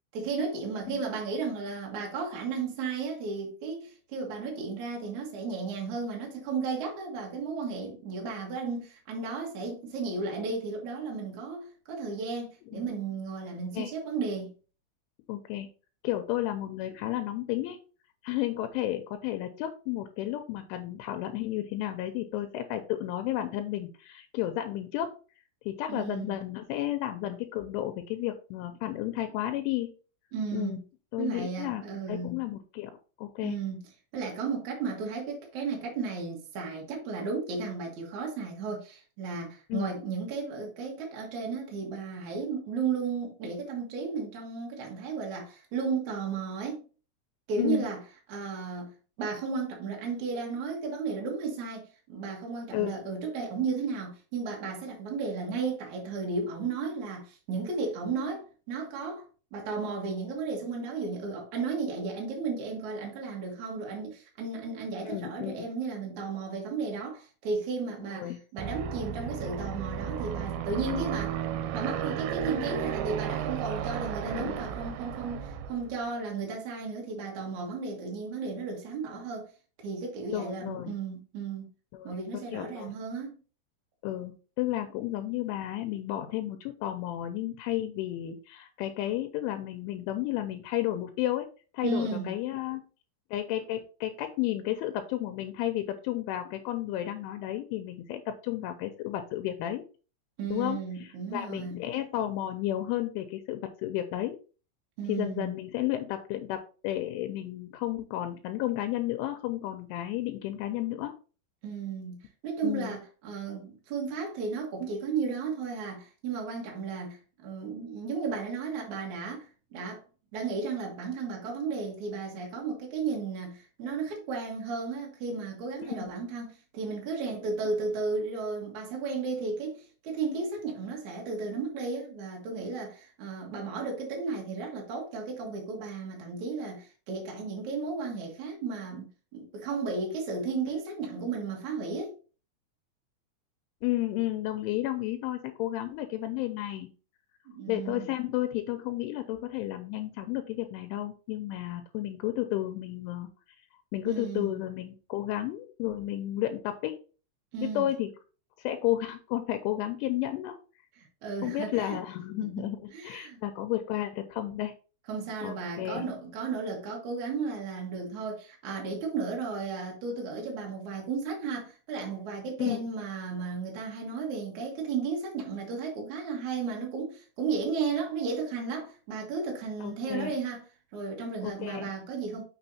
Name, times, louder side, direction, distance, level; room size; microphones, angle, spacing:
voice 1, 0.1-14.5 25.9-26.4 30.3-30.8 31.2-32.4 33.4-33.8 34.1-46.9 47.5-48.0 48.3-48.9 49.2-59.2 59.5-71.4 71.7-79.5 79.8-81.7 82.0-83.3 91.8-92.3 100.4-101.8 105.0-105.5 111.6-120.0 120.3-142.1 147.5-148.1 154.1-154.6 157.5-157.9 161.0-162.0 162.9-163.4 165.1-180.6 180.9-182.4, right 4 dB, 60° right, 2.0 m, -34 dB
voice 2, 15.3-15.7 16.0-17.8 18.2-25.1 25.7-29.9 30.5-30.8 31.1-32.9 33.2-33.6 39.7-39.9 47.6-47.9 52.7-53.0 65.0-65.7 68.1-68.4 74.3-74.5 80.3-80.9 81.9-82.9 84.0-91.5 91.7-92.8 93.3-99.8 100.5-104.4 105.1-111.1 112.6-113.0 125.8-126.1 143.8-146.9 147.7-153.3 153.9-157.0 157.6-158.1 158.6-160.6 161.4-164.7 165.4-166.1 172.6-172.8 179.8-180.3 181.4-181.9, left 14 dB, 85° left, 3.0 m, -32 dB
Aircraft, 68.6-75.9, right 9 dB, 85° right, 3.2 m, -34 dB
6.9 x 6.1 x 2.8 m
omnidirectional pair, 5.6 m